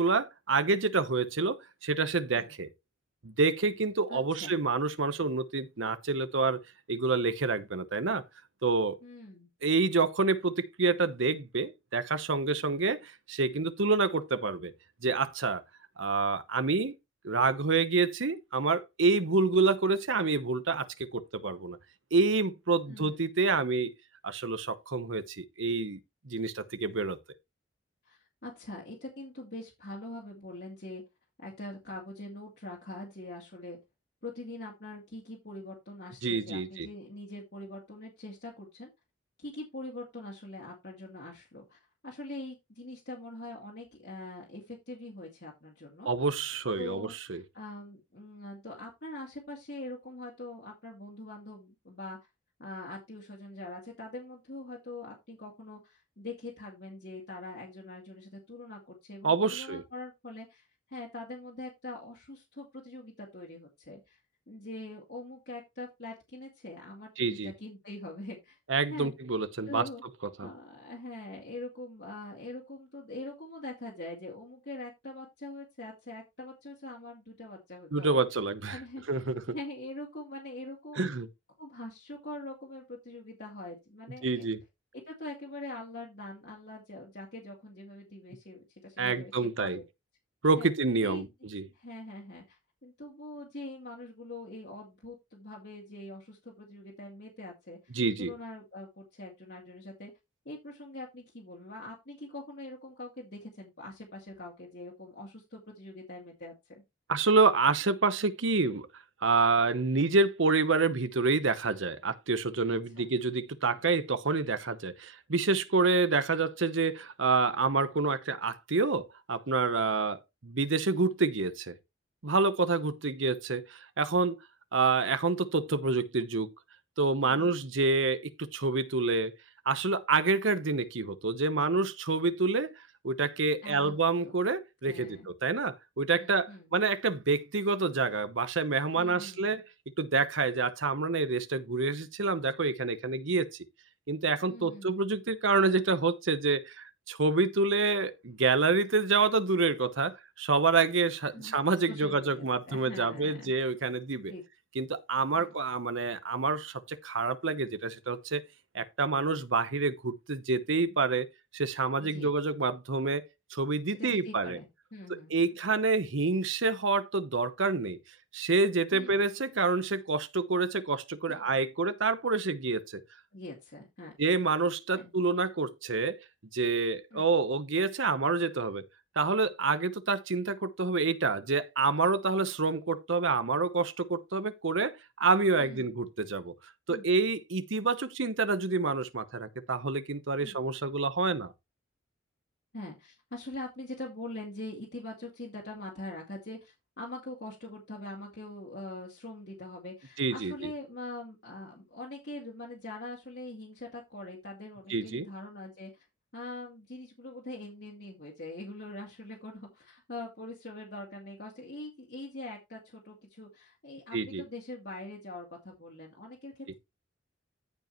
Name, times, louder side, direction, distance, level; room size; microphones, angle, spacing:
voice 1, 0.0-2.7 3.2-6.6 6.9-8.2 8.6-9.0 9.6-14.7 15.0-15.6 16.0-16.9 17.2-21.8 22.1-23.9 24.2-26.0 26.2-27.2 36.2-36.9 46.0-47.4 59.2-59.8 67.2-67.5 68.7-69.8 70.4-70.5 77.9-78.8 79.1-79.4 81.0-81.3 84.2-84.6 89.0-89.8 90.4-91.7 97.9-98.3 107.1-108.9 109.2-121.7 122.2-124.3 124.7-126.5 127.0-129.3 129.7-132.7 133.0-139.7 140.0-143.5 144.1-154.3 154.8-158.5 158.7-161.3 161.5-164.6 165.3-168.0 168.3-173.0 174.2-176.2 176.5-178.8 179.2-186.5 186.9-191.5 200.2-200.7 204.9-205.3 214.1-214.4, right 4 dB, 90° right, 1.0 m, -28 dB
voice 2, 4.1-4.6 9.0-9.5 22.9-23.3 28.0-31.0 31.4-33.8 34.2-38.9 39.4-46.1 46.8-52.2 52.6-64.2 64.5-68.6 68.9-69.1 69.7-70.0 70.4-78.2 78.7-79.0 79.5-81.1 81.6-84.5 84.9-89.3 89.6-89.8 90.5-90.7 91.0-91.3 91.7-100.1 100.5-106.5 112.7-113.1 113.7-113.8 127.3-127.6 133.6-134.4 134.9-135.3 136.2-136.7 138.9-139.6 144.4-145.0 151.3-151.6 151.9-153.5 154.3-154.4 155.3-155.5 162.0-162.3 163.9-165.6 168.9-169.2 171.3-171.6 173.3-174.1 174.9-175.1 177.1-177.3 185.6-185.9 186.9-187.2 190.4-190.6 192.7-206.0 206.3-216.8, left 2 dB, 55° left, 2.4 m, -43 dB
14.5 x 5.2 x 3.1 m
head